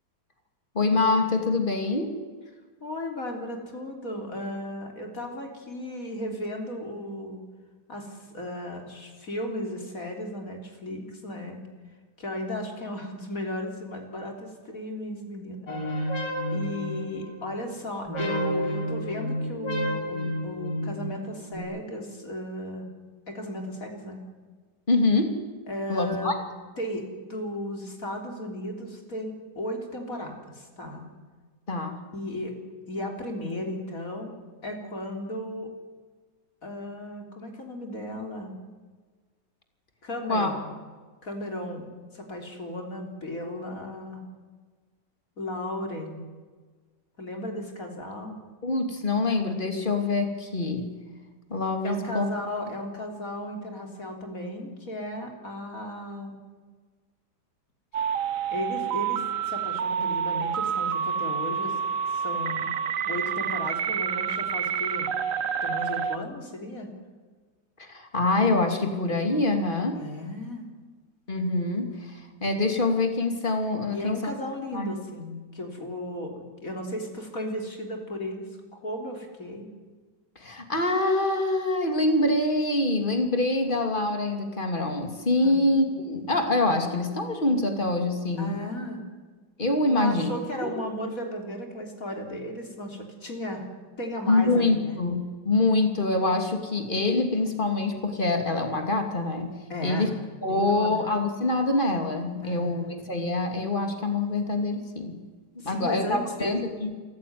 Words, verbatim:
Oi, Marta, tudo bem? Oi, Bárbara, tudo? Ah, eu estava aqui revendo o, as, ah, filmes e séries na Netflix, né? Que eu ainda acho que é um dos melhores e mais baratos streamings, menina. E olha só, eu, eu tô vendo que o, o, o Casamento às Cegas, ah, é Casamento às Cegas, né? Uhum. Love Life? Tem, dos Estados Unidos tem oito temporadas, tá? Tá. E, e a primeira, então, é quando. ah, como é que é o nome dela? Qual? Cameron. Cameron se apaixona pela Lauren. Lembra desse casal? Putz, não lembro, deixa eu ver aqui. Love É um is Blind. casal, é um casal interracial também, que é a. Ele, ele se apaixona perdidamente, eles estão juntos até hoje. São oito temporadas, provavelmente já faz o quê? Tem uns oito anos, seria? Ah, eu acho que por aí, aham. É. Uhum. É, deixa eu ver quem são, E é quem um são os casal lindo, personagens. assim, que eu vou. Eu não sei se tu ficou investida por eles, como eu fiquei. Ah, lembrei, lembrei da Laura e do Cameron. Ah, Sim. Ah, eu acho que eles estão juntos até hoje, sim. ah, Eu tu achou imagino. que era um amor verdadeiro aquela história deles? Não achou que tinha, tenha mais ali, né? Muito, muito. Eu acho que ele, principalmente, porque ela é uma gata, né? Ele É, ficou lindona. alucinado nela. Eu, É. isso aí é, eu acho que é amor verdadeiro, sim. Sim, Agora, mas eu tava antes vendo. dele.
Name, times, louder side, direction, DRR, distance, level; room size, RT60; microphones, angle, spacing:
voice 1, 0.7-2.1 24.9-25.4 25.9-26.3 31.7-32.0 40.3-40.5 48.6-50.9 51.5-52.3 67.8-70.0 71.3-74.3 74.7-74.9 80.4-88.6 89.6-90.3 90.6-90.7 94.3-99.5 99.8-100.1 100.4-105.2 105.5-106.9, left 2 dB, 30° left, 5 dB, 2.9 m, -25 dB
voice 2, 2.8-7.4 7.9-11.6 12.2-15.7 15.9-16.2 16.5-22.9 23.3-24.2 25.7-26.3 26.8-31.1 32.1-32.5 32.9-34.3 34.6-35.7 36.6-38.6 40.0-40.7 41.2-44.3 45.4-46.2 47.2-48.4 51.8-56.4 58.5-61.8 62.1-62.7 63.0-65.1 65.6-66.9 69.9-70.6 73.9-79.7 85.4-85.7 88.4-89.0 89.9-93.7 94.0-95.0 99.7-100.1 100.4-101.0 102.4-102.8 105.6-106.6, left 1 dB, 50° left, 3 dB, 3.9 m, -35 dB
sound 1, 15.7-17.6 18.1-21.6, equal, 70° left, 4.0 m, -31 dB
sound 2, 57.9-66.2, right 7 dB, 55° right, 1.2 m, -28 dB
27.0 x 15.0 x 9.5 m, 1.4 s
omnidirectional pair, 1.9 m